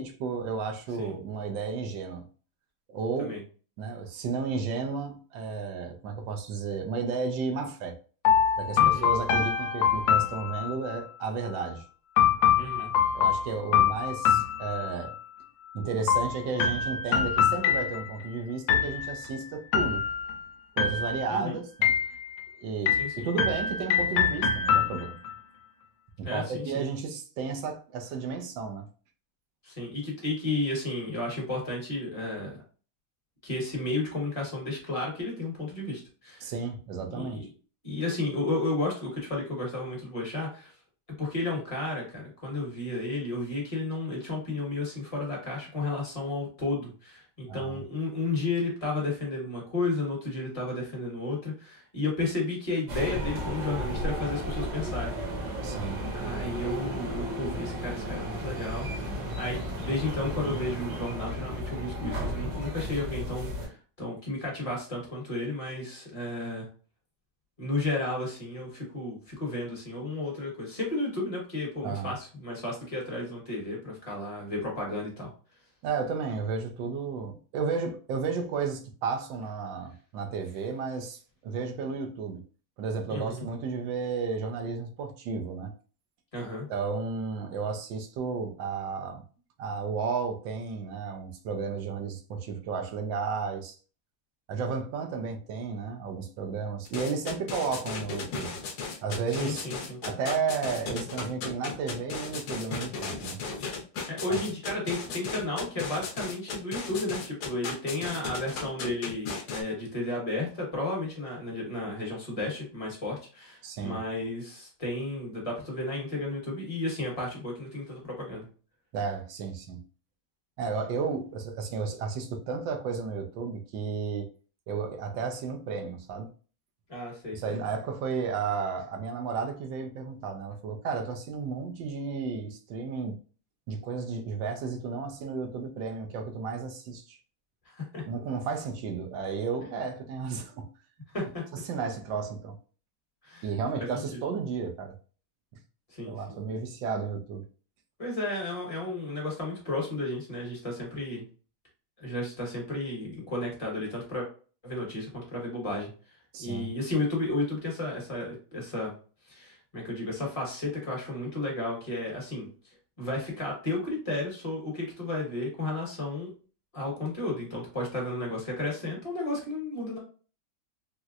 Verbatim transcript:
tipo, eu acho Sim. uma ideia ingênua. Ou, Também. né, se não ingênua, é, como é que eu posso dizer? Uma ideia de má fé. Para que as pessoas acreditem que o que elas estão vendo é a verdade. Uhum. Eu acho que o mais é, interessante é que a gente entenda que sempre vai ter um ponto de vista e que a gente assista tudo. Coisas variadas, uhum. né? E, sim, sim. e tudo bem que tem um ponto de vista, não tem problema. Então é, sim, é que sim. a gente tem essa, essa dimensão, né? Sim, e que, e que assim, eu acho importante é, que esse meio de comunicação deixe claro que ele tem um ponto de vista. Sim, exatamente. E, e assim, eu, eu gosto, o que eu te falei que eu gostava muito do Boechat, é porque ele é um cara, cara, quando eu via ele, eu via que ele não, ele tinha uma opinião meio assim fora da caixa com relação ao todo. Então, ah. um, um dia ele estava defendendo uma coisa, no outro dia ele estava defendendo outra, e eu percebi que a ideia dele como jornalista era fazer as pessoas pensarem. Sim. Aí eu, eu, eu vi esse cara, esse cara é muito legal. Aí, desde então, quando eu vejo o jornal, geralmente eu busco isso. Eu nunca achei alguém tão, tão, que me cativasse tanto quanto ele, mas é, no geral, assim, eu fico, fico vendo, assim, alguma outra coisa. Sempre no YouTube, né? Porque, pô, mais ah. fácil, mais fácil do que ir atrás de uma T V pra ficar lá, ver propaganda e tal. É, eu também, eu vejo tudo... Eu vejo, eu vejo coisas que passam na, na T V, mas vejo pelo YouTube. Por exemplo, eu uhum. gosto muito de ver jornalismo esportivo, né? Uhum. Então, eu assisto a, a U O L, tem né, uns programas de jornalismo esportivo que eu acho legais. A Jovem Pan também tem, né, alguns programas. E eles sempre colocam no YouTube. Às vezes, sim, sim, sim. até eles transmitem na T V e no YouTube. No YouTube né? é, hoje em dia, cara, tem, tem canal que é basicamente do YouTube, né? Tipo, ele tem a, a versão dele é, de T V aberta, provavelmente na, na, na região sudeste, mais forte. Sim. Mas tem, dá pra tu ver na íntegra no YouTube. E assim, a parte boa é que não tem tanta propaganda. É, sim, sim. É, eu, assim, eu assisto tanta coisa no YouTube que eu até assino o Premium, sabe? Ah, sei. Isso aí, na época foi a, a minha namorada que veio me perguntar, né? Ela falou, cara, tu assina um monte de streaming de coisas diversas e tu não assina o YouTube Premium, que é o que tu mais assiste. não, não faz sentido. Aí eu, é, tu tem razão. Vou assinar esse troço, então. E realmente, eu assisto todo dia, cara. Sim. Sei lá, sou meio viciado no YouTube. Pois é, é um, é um negócio que tá muito próximo da gente, né? A gente tá sempre... A gente tá sempre conectado ali, tanto pra ver notícia quanto pra ver bobagem. Sim. E assim, o YouTube, o YouTube tem essa, essa, essa... Como é que eu digo? Essa faceta que eu acho muito legal, que é, assim... Vai ficar a teu critério sobre o que que tu vai ver com relação ao conteúdo. Então, tu pode estar vendo um negócio que acrescenta ou um negócio que não muda nada.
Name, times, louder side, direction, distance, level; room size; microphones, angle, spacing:
voice 1, 0.0-2.3 2.9-3.3 3.8-8.0 8.5-11.8 12.8-15.1 15.7-20.1 20.8-22.0 22.6-25.2 26.2-28.9 36.4-37.4 47.5-47.8 55.6-56.0 71.8-72.1 75.8-82.4 82.8-85.7 86.7-89.2 89.6-93.7 94.5-98.5 99.0-99.7 100.0-103.4 113.6-114.0 118.9-119.8 120.6-124.3 124.7-126.3 127.3-133.1 133.7-137.2 138.1-140.7 141.5-142.6 143.4-144.9 146.0-147.4 156.3-156.7, right 5 dB, 80° right, 1.3 m, -33 dB
sound 1, 8.2-11.0 12.2-15.2 16.1-18.3 18.7-19.3 19.7-20.4 20.8-21.4 21.8-22.5 22.9-25.3, left 7 dB, 80° left, 1.3 m, -25 dB
voice 2, 8.7-9.1 12.6-12.9 21.3-21.6 22.9-23.3 26.2-26.6 29.6-32.6 33.4-36.5 37.1-37.5 37.8-40.7 41.2-55.1 56.1-58.9 59.3-66.7 67.6-75.3 83.1-83.5 86.3-86.7 99.4-100.0 104.1-118.5 126.9-127.6 137.6-138.0 141.1-141.4 143.2-143.5 144.1-144.2 145.9-146.4 148.0-151.2 152.0-154.3 154.6-155.9 156.4-158.9 159.3-162.5 163.0-166.3 166.7-170.0, left 2 dB, 25° left, 1.0 m, -33 dB
sound 2, 52.9-63.7, equal, 65° right, 1.7 m, -34 dB
sound 3, 96.9-109.6, left 4 dB, 65° left, 1.0 m, -36 dB
4.3 x 2.1 x 2.4 m
omnidirectional pair, 2.0 m